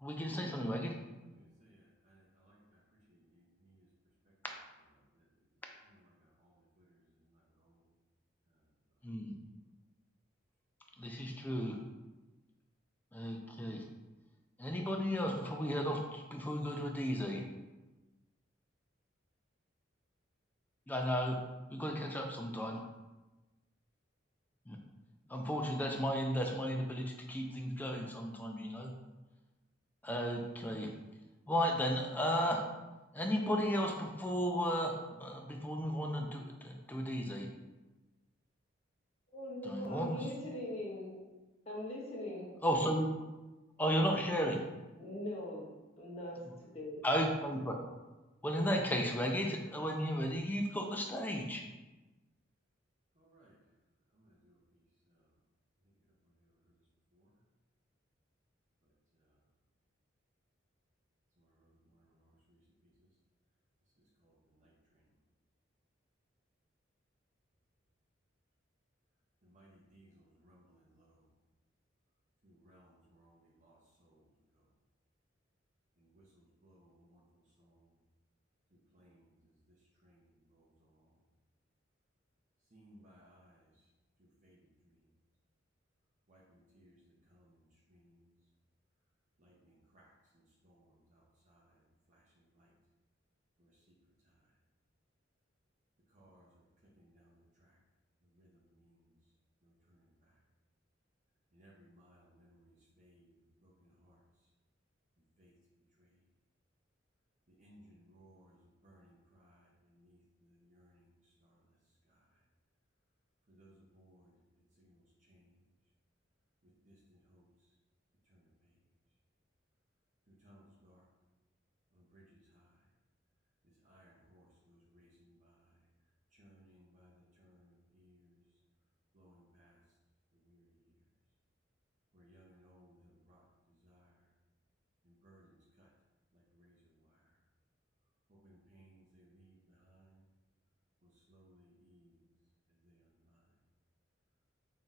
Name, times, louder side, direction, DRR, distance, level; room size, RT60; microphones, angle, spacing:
voice 1, 0.0-1.0 9.0-9.3 11.0-11.8 13.1-13.8 14.6-17.4 20.9-21.4 21.7-22.8 24.7-24.8 25.3-28.9 30.0-30.9 31.5-32.6 33.1-34.9 35.2-37.5 39.6-40.3 42.6-43.1 43.8-44.6 47.0-47.8 48.4-51.6, equal, 10° left, 2 dB, 0.4 m, -34 dB
voice 2, 1.2-2.8 3.1-3.9 5.1-5.3 5.8-7.9 8.5-8.6 53.2-53.6 54.1-54.8 55.1-55.2 56.4-56.8 57.1-57.3 61.4-63.1 64.2-65.0 69.4-71.2 72.4-74.2 74.5-74.6 76.0-77.2 77.6-77.9 78.7-79.3 79.7-79.8 80.0-81.1 82.7-83.7 84.2-85.0 86.3-88.3 89.4-90.1 90.3-91.8 92.1-92.7 93.6-93.9 96.1-96.6 97.0-97.8 98.2-99.1 99.6-100.3 101.5-104.2 105.4-105.5 106.0-106.1 107.5-108.6 108.8-111.1 111.4-111.7 112.1-112.2 113.5-115.5 116.6-117.4 118.3-118.7 120.3-121.0 121.9-122.7 123.8-125.7 126.3-128.4 129.1-129.8 130.4-130.7 132.1-134.1 135.0-135.9 136.3-137.2 138.3-140.2 141.0-142.2 142.8-143.4, equal, 40° right, -5 dB, 0.6 m, -65 dB
voice 3, 39.3-41.2 41.7-42.5 45.0-45.7 46.0-46.4 46.6-47.0, left 1 dB, 30° left, -5 dB, 0.7 m, -41 dB
5.6 x 2.7 x 2.4 m, 1.1 s
head